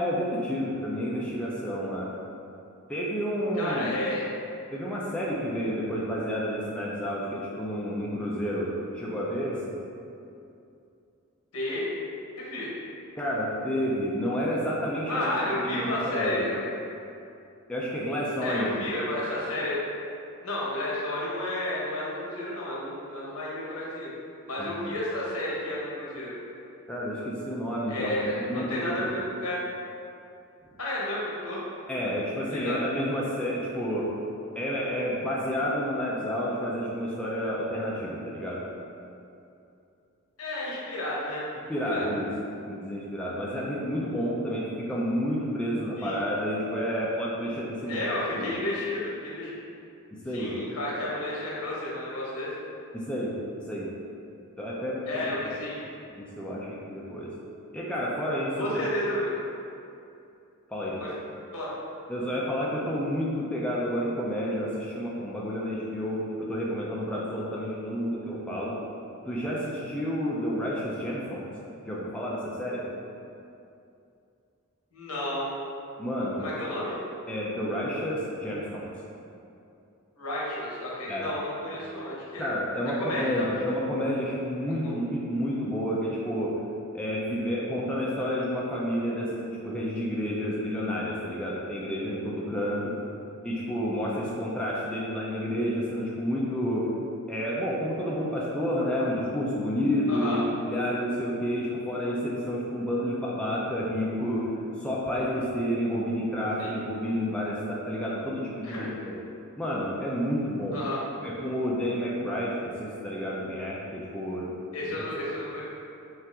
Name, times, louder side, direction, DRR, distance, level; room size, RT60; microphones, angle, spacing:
voice 1, 0.0-2.1 2.9-4.0 4.7-9.6 13.2-16.4 17.7-18.9 24.6-24.9 26.9-29.1 31.9-34.1 34.6-38.6 41.7-42.3 42.7-48.0 48.3-48.5 50.2-50.5 52.9-53.3 53.7-53.9 54.6-55.3 56.1-57.3 57.7-58.7 60.7-61.0 62.1-68.8 69.2-71.5 71.8-72.8 76.0-76.4 77.3-78.9 81.1-81.3 82.4-86.6 86.9-93.0 93.4-96.9 97.3-109.1 109.6-110.8 111.2-114.5, equal, 5° left, -6 dB, 0.4 m, -30 dB
voice 2, 3.5-4.2 11.5-11.9 12.4-12.7 15.1-16.7 18.4-19.8 20.4-24.1 24.5-26.4 27.9-29.6 30.8-31.6 32.5-32.8 40.4-41.5 41.8-42.1 46.0-46.2 47.9-49.6 50.3-52.5 55.1-55.8 58.6-59.4 61.0-61.2 61.5-61.7 74.9-75.5 76.4-77.0 80.2-82.4 83.0-83.5 84.8-84.9 100.1-100.4 106.6-106.7 108.6-108.9 110.7-111.0 114.7-115.6, left 1 dB, 75° left, -6 dB, 1.2 m, -31 dB
5.5 x 2.5 x 3.5 m, 2.6 s
head